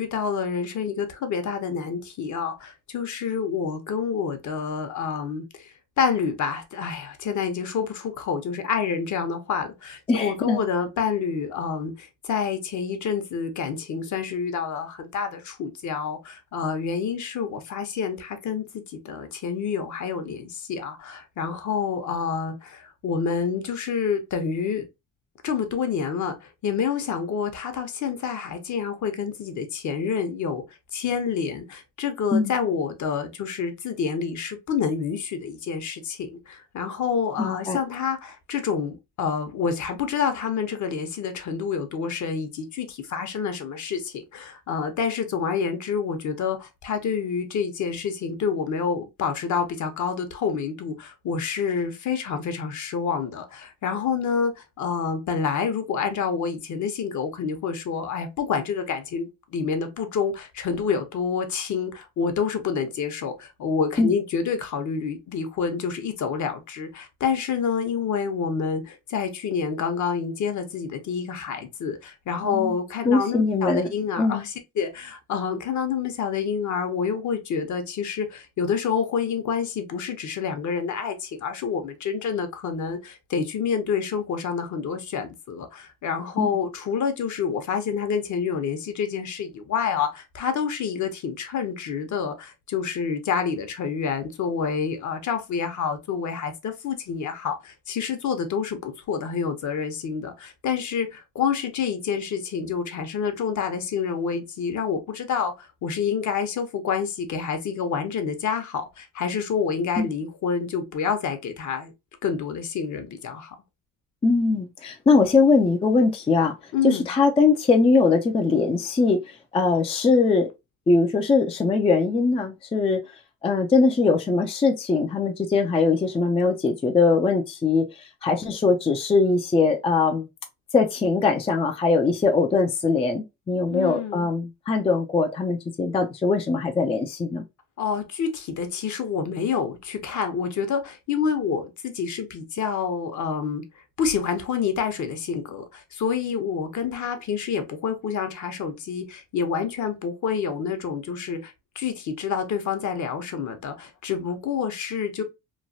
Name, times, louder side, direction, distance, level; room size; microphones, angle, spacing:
voice 1, 0.0-18.6 19.0-24.9 25.4-30.6 30.9-111.9 112.2-113.5 116.7-117.1 133.7-134.3 137.8-143.6 144.0-155.2, left 6 dB, 50° left, 0.8 m, -28 dB
voice 2, 10.1-10.6 32.3-32.5 37.4-37.8 64.0-64.1 72.4-72.7 73.1-73.9 74.2-74.4 86.4-86.6 110.0-110.1 114.2-116.5 116.8-120.5 120.9-123.0 123.4-127.9 128.2-130.3 130.7-137.4, left 4 dB, 15° left, 0.4 m, -21 dB
3.1 x 2.2 x 2.6 m
cardioid pair, 90°, 36 cm